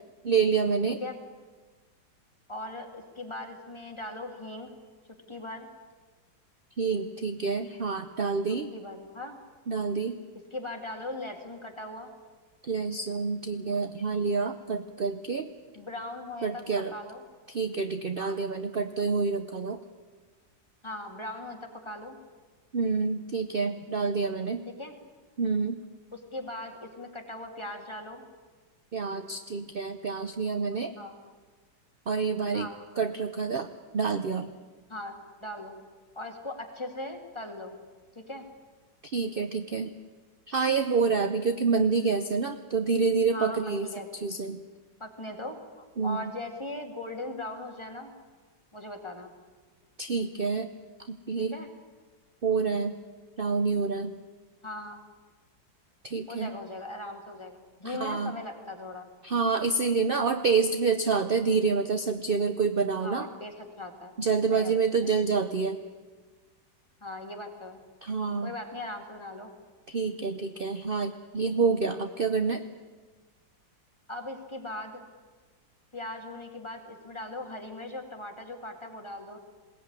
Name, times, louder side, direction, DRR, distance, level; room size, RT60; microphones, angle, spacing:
voice 1, 0.2-1.0 6.8-8.7 9.7-10.2 12.6-15.5 16.4-16.9 17.5-19.8 22.7-24.6 25.4-25.8 28.9-30.9 32.1-32.7 33.0-33.7 33.9-34.5 39.0-39.9 40.5-44.6 46.0-46.3 50.0-50.7 51.0-51.6 52.4-53.0 53.4-54.1 56.0-56.6 57.8-58.4 59.2-63.3 64.2-65.8 68.0-68.5 69.9-72.6, right 5 dB, 55° right, 9 dB, 0.6 m, -28 dB
voice 2, 0.9-1.2 2.5-4.7 5.3-5.7 8.5-9.4 10.5-12.1 15.7-16.7 16.9-17.2 18.2-18.4 20.8-22.2 24.8-25.0 26.1-28.3 31.0-31.1 32.5-32.8 34.9-35.1 35.4-35.8 36.2-37.8 38.1-38.4 43.3-44.1 45.0-48.1 48.7-49.3 51.4-51.7 54.6-55.0 56.3-59.0 63.0-64.1 64.5-64.7 67.0-67.8 68.4-69.5 74.1-75.0 75.9-79.4, left 1 dB, 15° left, 3 dB, 2.3 m, -39 dB
21.5 x 18.0 x 9.7 m, 1.4 s
omnidirectional pair, 2.0 m